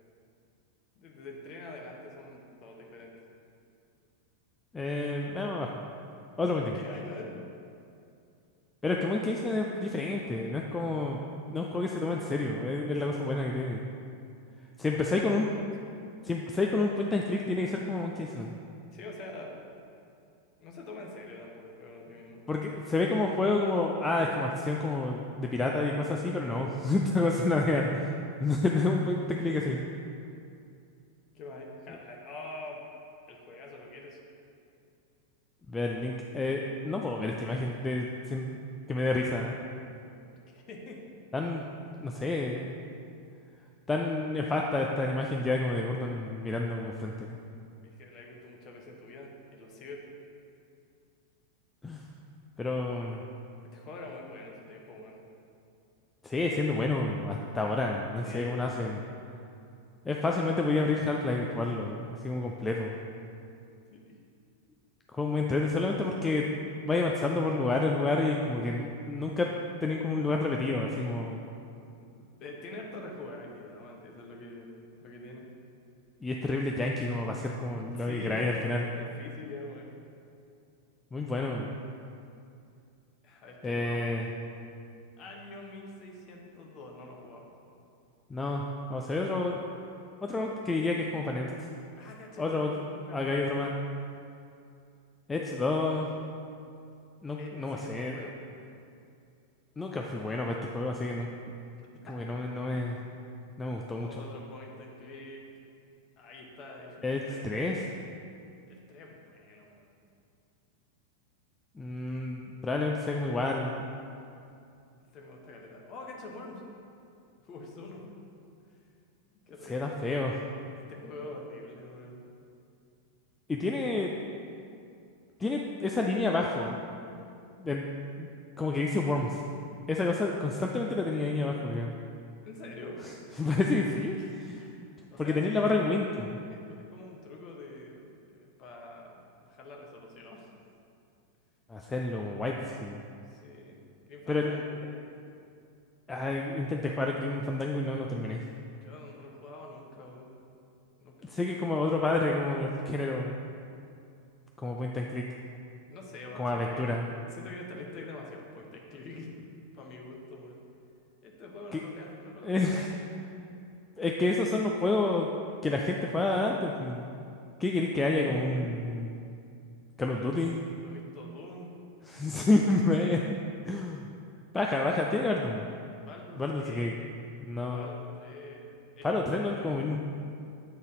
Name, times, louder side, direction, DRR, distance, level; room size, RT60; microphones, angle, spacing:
voice 1, 0.9-3.1 6.5-7.3 14.9-15.3 15.6-15.7 18.9-19.6 20.6-22.4 26.3-26.8 31.3-32.8 33.3-34.2 40.5-41.0 47.8-50.0 53.7-55.2 58.2-58.8 63.9-64.2 68.7-69.0 72.0-75.5 77.4-78.5 78.9-79.9 83.2-84.2 85.2-87.5 92.0-93.4 97.4-98.5 101.8-102.2 102.7-102.8 103.8-105.5 106.2-107.8 108.7-109.9 115.1-116.6 117.4-118.0 119.5-120.3 120.7-122.3 132.4-133.0 134.2-136.0 136.4-140.5 143.3-144.9 148.8-150.4 151.0-151.7 155.9-159.3 159.7-160.6 161.2-163.1 170.0-171.7 175.9-177.0 177.7-178.7 179.0-179.8, left 2 dB, 35° left, 0 dB, 1.0 m, -45 dB
voice 2, 4.7-5.9 6.4-6.7 8.8-11.2 11.5-13.9 14.8-15.5 16.2-18.6 22.5-29.8 35.7-38.6 38.9-39.6 41.3-41.6 42.0-42.7 43.9-47.4 51.8-52.0 52.6-53.2 56.2-59.0 60.1-63.0 65.1-66.5 66.9-69.5 69.8-71.5 76.2-78.9 81.1-81.8 83.6-84.3 88.3-88.6 88.9-89.7 90.2-91.5 92.4-92.7 93.1-93.7 95.3-96.1 97.2-98.3 99.8-101.3 102.1-103.0 103.6-104.2 107.0-107.8 111.8-113.8 119.7-120.3 123.5-124.1 125.4-126.8 127.6-127.9 128.2-128.3 128.6-129.4 129.9-131.9 133.4-134.7 135.2-136.4 141.7-142.5 142.8-143.1 144.3-144.5 146.1-148.4 151.2-153.4 154.6-155.3 156.4-157.0 161.7-161.8 162.4-162.9 164.0-165.3 165.6-167.2 167.6-169.3 170.0-170.6 172.1-173.2 173.7-174.1 174.5-175.6 176.4-176.9 177.4-177.9 179.0-180.0, left 2 dB, 15° left, 0 dB, 0.4 m, -29 dB
8.4 x 4.0 x 3.7 m, 2.5 s
figure-of-eight pair, 90°, 0 cm